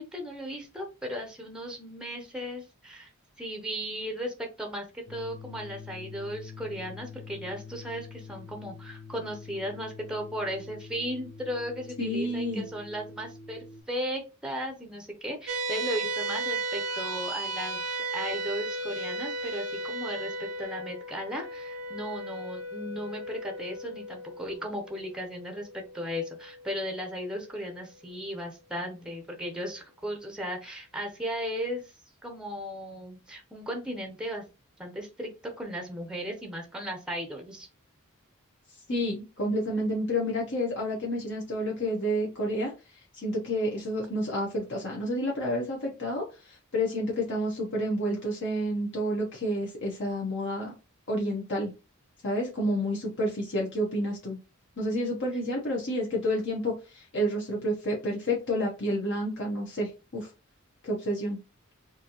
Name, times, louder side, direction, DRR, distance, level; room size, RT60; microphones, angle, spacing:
voice 1, 0.0-3.1 3.4-17.8 18.1-34.4 34.8-37.7, equal, 5° right, 3 dB, 0.7 m, -36 dB
sound 1, 5.1-13.8, left 5 dB, 30° left, 0.9 m, -46 dB
voice 2, 12.0-12.6 38.9-50.7 51.1-51.7 52.2-54.4 54.8-60.3 60.8-61.4, equal, 55° left, -2 dB, 1.0 m, -30 dB
sound 2, 15.5-28.1, right 2 dB, 70° right, 0.5 m, -36 dB
4.4 x 2.7 x 2.9 m, 0.30 s
head